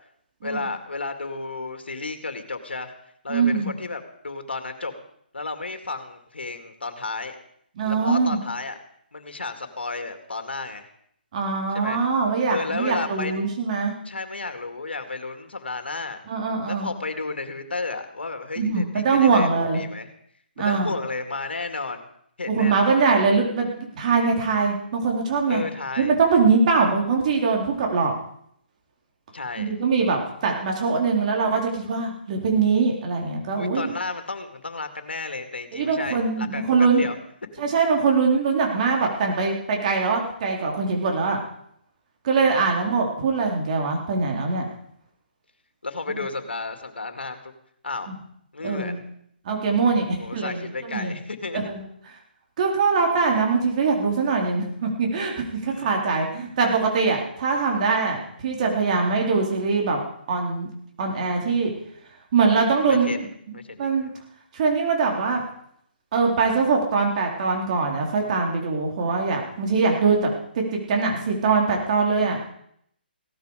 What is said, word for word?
เวลา อืม เวลาดูซีรีส์เกาหลีจบ ใช่เปล่า เรอาจะเป็นคนม ที่แบบดูตอนนั้นจบ แล้วเราไม่ฟังเพลงตอนท้าย อ๋แล้วเพราะว่าตอนอ ท้ายอะมันมีฉากสปอยล์แบบตอนหน้าไง อ๋อ ใช่ไหม เออ ไม่อยาก แล้ไวม่อยเวลาากรูไ้ป ใช่ไหม? ใช่ ไม่อยากรู้ อยากไปลุ้นสัปดาห์หน้า เอแล้วอ ๆ ๆ พอไปดูใน Twitter อะว่าแบบ เฮ้ย อืม ไมเรตต่ิงต้เอป็นยงหั่งไง ดูวงเลย ดีไหม ไมอ่า ต้องห่วงเลย มาแน่นอน เหโ็อ้โฮ เมาส์กันแน่นอน ใหญ่เลย ล มัน ทายไง ทาย บางคนเขาชอบไง เออ ทาเฮ้ย ย มันต้องเป็นงี้เปล่า บางทีโดนผู้กำกับหลอก ใช่ บางทีก็มีแบบตัดมาโช๊ะหนึ่ง แล้วเราก็จะคิดว่า หรือเป็นงี้ อะไรอย่างเงี้ย ก็ อุ๊ย อุ๊ย ตอนหน้ามันต้อง มันต้องรักกันแน่เลย แต่จเฮ้ย บริง ๆ ไมา่ใช่ งคน บรักกัางคนลแปุ๊้น บเดียว ใช่ ๆ บางคนลุ้น ลุ้นหนักมาก แบบแต่งไป ไปไกลแล้วอะ ไกลกว่าคนเขียนบทแล้วอะ ก็เลยอ่านแล้วบอก พูดอะไรของแกวะ ไปไหนแล้วเนี่ย แล้วพอไปดูสัปดาห์ สัปดาห์หน้าปุ๊บ อ้าว ไมเ่ออ เหมือน อ้าว แกมั่วนี่ ผมอุตส่าห์คิดไปไกล เออ ก็ ก็แล้วแต่นะ บางทีก็อยากรู้สักหน่อยหนึ่ง ก็คาใจ แต่ปกติอะ ถ้าทำได้อะ พี่จะพยายามไม่ดูซีรีส์แบบ on on air ที่เหมือนเราต้องลไุม้่ น trend ไม่ มัน trending trending ระดับว่า เออ ไปสัก หก ตอน แปด ตอนก่อน แล้วค่อยตามไปดู เพราะว่าอยาก บางทีอยากดูแบบติด ๆ กันน่ะ สี่ ตอน แปด ตอนเลยอะ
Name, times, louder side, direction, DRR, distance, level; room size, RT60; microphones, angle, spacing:
voice 1, 0.4-2.9 3.2-4.9 5.3-7.4 7.8-8.8 9.1-10.9 11.7-12.1 12.5-13.4 14.0-16.2 16.7-20.1 20.6-22.1 22.4-23.0 25.5-26.1 29.3-29.7 33.6-37.2 42.3-42.7 45.8-47.5 47.8-48.1 48.5-49.0 50.2-51.6 55.7-55.9 62.8-63.3 63.5-64.2, left 3 dB, 90° left, 7 dB, 2.3 m, -33 dB
voice 2, 3.3-3.7 7.8-8.4 11.3-13.9 16.3-16.9 18.6-19.8 20.6-20.9 22.5-25.6 26.0-28.1 29.6-33.9 35.8-37.1 37.6-41.4 42.2-44.7 46.1-46.2 48.6-49.0 49.4-51.1 51.5-51.8 52.6-60.0 60.3-60.7 61.0-61.7 62.3-64.1 64.5-65.4 66.1-70.3 70.6-72.4, right 4 dB, 45° right, 0 dB, 4.2 m, -22 dB
17.0 x 13.0 x 5.0 m, 0.69 s
hypercardioid pair, 145°, 6 cm